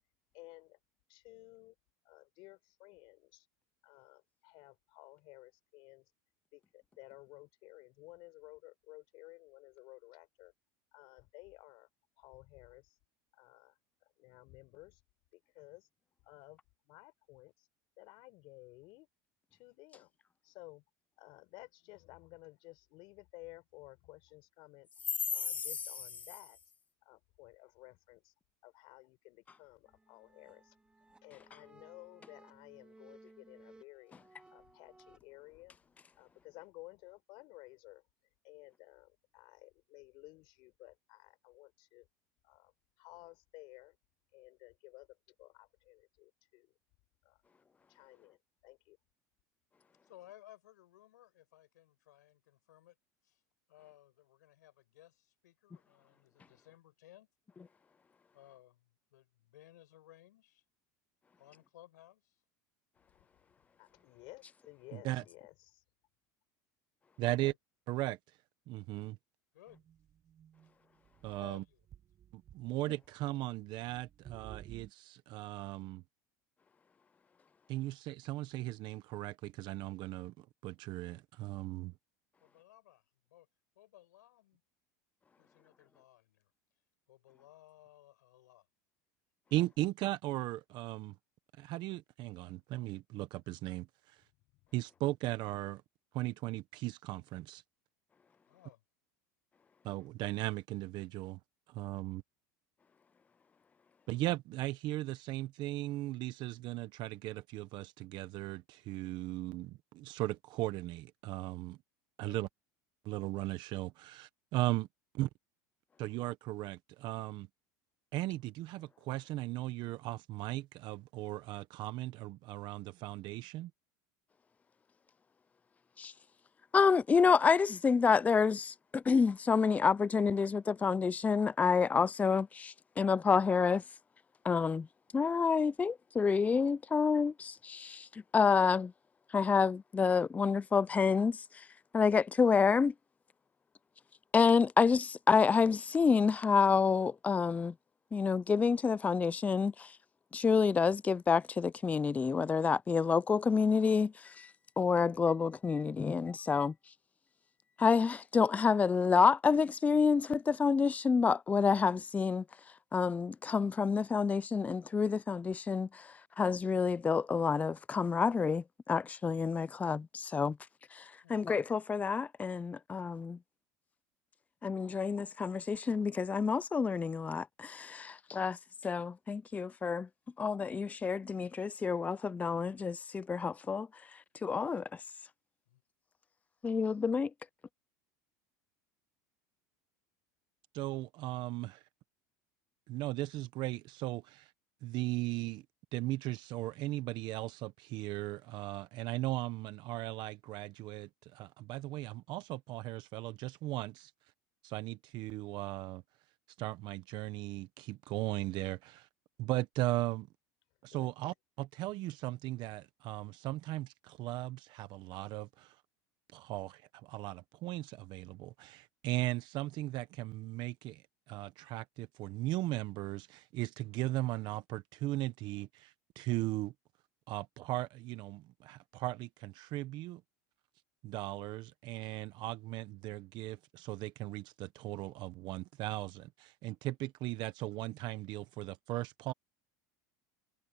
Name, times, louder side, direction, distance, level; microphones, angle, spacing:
voice 1, 0.3-0.8 1.1-1.8 2.0-3.5 3.8-6.1 6.5-10.5 10.9-11.9 12.2-13.0 13.3-15.0 15.3-15.9 16.2-16.6 16.8-17.7 18.0-19.1 19.5-20.1 20.4-20.8 21.2-24.9 25.3-26.6 27.0-28.3 28.6-30.8 31.2-34.2 34.5-35.8 36.2-38.0 38.4-42.1 42.4-44.0 44.3-46.7 47.2-47.4 47.9-49.0 63.0-63.3 63.8-65.8 94.6-94.7 210.9-211.3, left 22 dB, 65° left, 4.7 m, -55 dB
sound 1, 29.9-35.2, right 2 dB, 10° right, 2.6 m, -61 dB
voice 2, 50.0-52.9 53.2-53.4 53.7-57.3 58.3-60.6 61.3-62.4 69.5-69.8 71.4-71.8 82.4-83.0 83.3-83.5 83.7-84.6 85.4-86.5 87.1-88.7 98.5-98.8 112.2-112.4 171.2-171.4 185.7-185.8, left 15 dB, 90° left, 7.9 m, -59 dB
voice 3, 67.2-67.5 67.9-68.2 68.7-69.2 71.2-71.6 72.3-76.0 77.7-81.9 89.5-91.1 91.6-94.2 94.7-95.8 96.1-97.6 99.8-101.4 101.7-102.2 104.1-111.8 112.2-112.5 113.0-114.9 115.1-115.3 116.0-117.5 118.1-123.7 190.7-191.8 192.9-194.5 194.8-195.6 195.9-204.1 204.6-206.0 206.6-209.1 209.4-210.3 210.8-215.8 216.3-226.7 227.3-230.2 231.0-239.3, right 17 dB, 55° right, 1.2 m, -37 dB
sound 2, 69.7-70.7 71.1-72.7 73.0-73.4 73.7-74.9, right 10 dB, 35° right, 0.9 m, -55 dB
voice 4, 126.7-133.8 134.4-134.9 135.1-138.9 139.3-141.7 141.9-142.9 144.3-147.7 148.1-150.0 150.3-154.5 154.8-156.7 157.8-162.4 162.9-170.6 170.9-173.4 174.6-180.1 180.4-185.0 186.6-187.3, left 5 dB, 15° left, 0.4 m, -28 dB
supercardioid pair, 105°, 9 cm